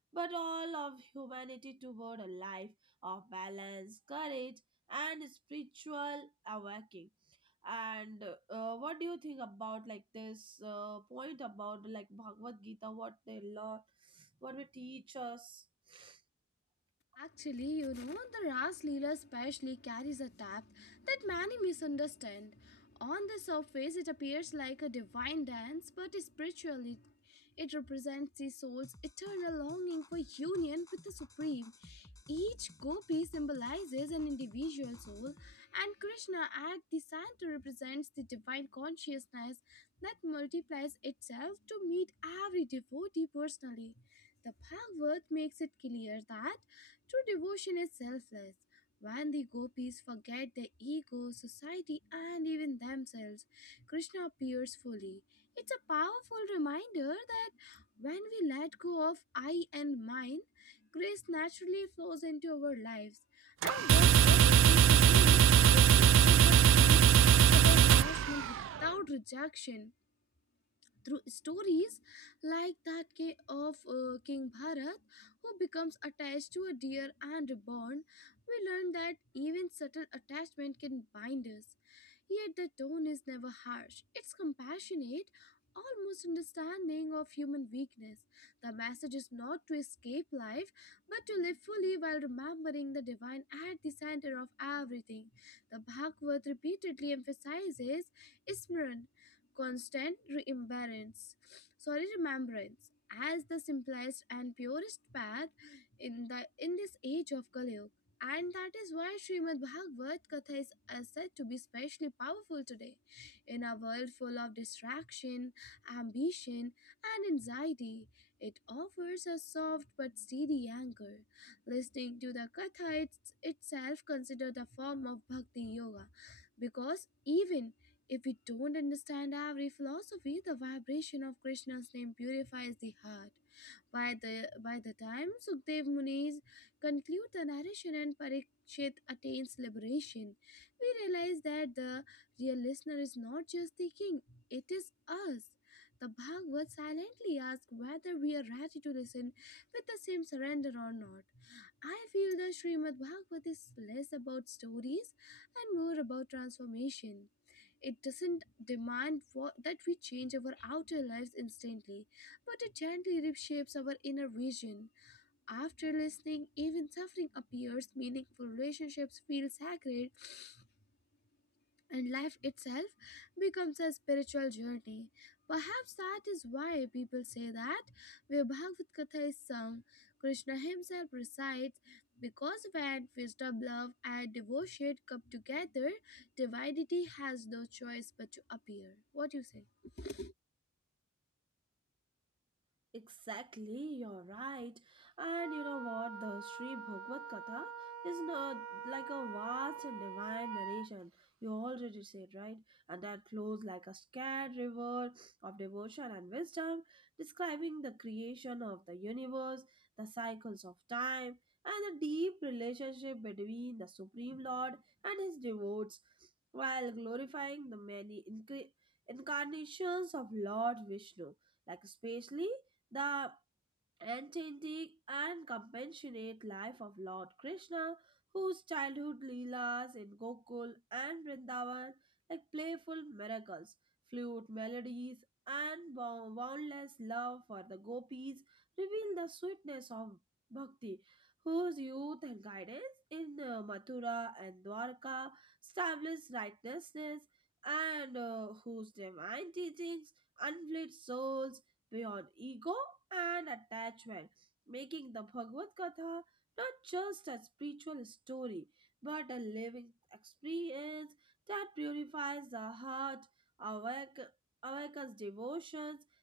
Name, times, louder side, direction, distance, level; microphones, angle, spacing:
voice 1, 0.1-2.7 3.0-4.6 4.9-7.1 7.6-13.8 14.1-16.2 192.9-201.1 201.4-209.7 210.0-211.4 211.6-216.0 216.5-218.7 219.1-221.3 221.7-222.6 222.9-223.4 224.0-228.0 228.3-232.0 232.3-233.7 234.1-240.2 240.5-241.2 241.4-247.3 247.6-250.1 250.4-251.6 251.9-254.3 254.7-256.2 256.6-258.7 259.0-261.2 261.5-263.3 263.6-264.3 264.6-266.0, right 3 dB, 25° right, 1.0 m, -42 dB
voice 2, 17.2-27.0 27.3-28.9 29.2-48.5 49.0-55.2 55.6-69.9 71.0-81.6 81.9-102.8 103.1-107.9 108.2-118.1 118.4-123.1 123.4-127.7 128.1-145.4 145.7-165.2 165.5-170.6 171.9-189.7 190.0-190.3, left 2 dB, 50° left, 3.3 m, -40 dB
sound 1, 28.8-35.5, left 1 dB, 15° left, 6.0 m, -57 dB
sound 2, 63.6-68.8, right 8 dB, 60° right, 0.3 m, -22 dB
Wind instrument woodwind instrument, 195.4-200.9, right 8 dB, 80° right, 1.1 m, -45 dB
head